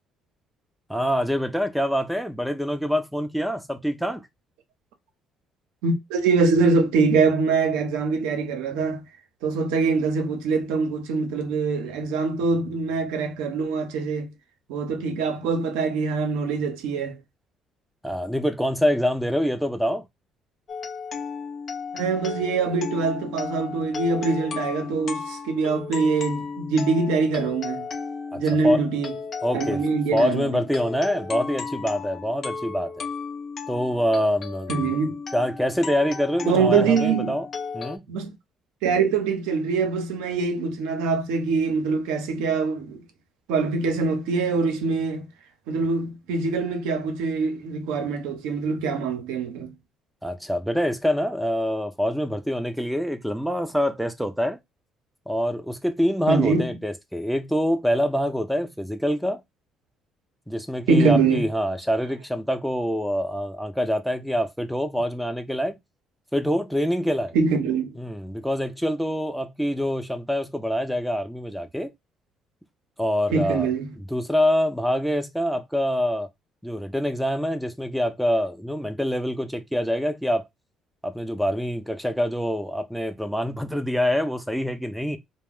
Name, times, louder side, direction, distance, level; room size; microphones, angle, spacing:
voice 1, 0.9-4.3 18.0-20.0 28.3-28.8 29.4-29.8 30.1-33.1 33.7-34.9 35.3-37.5 37.7-38.1 50.2-54.6 55.3-59.4 60.5-65.8 66.3-67.3 68.0-71.9 73.0-73.7 74.0-76.3 76.6-80.4 81.0-85.2, equal, ahead, 0.5 m, -25 dB
voice 2, 5.8-9.0 9.4-14.3 14.7-17.2 22.0-27.8 28.4-29.2 29.5-30.5 34.7-35.2 36.5-37.4 38.1-38.3 38.8-43.0 43.5-45.3 45.7-49.7 56.3-56.7 60.9-61.5 67.3-68.0 73.3-73.9, right 4 dB, 85° right, 0.6 m, -24 dB
sound 1, 20.7-38.0, left 5 dB, 50° left, 0.5 m, -34 dB
2.3 x 2.1 x 3.6 m
supercardioid pair, 70°, 0 cm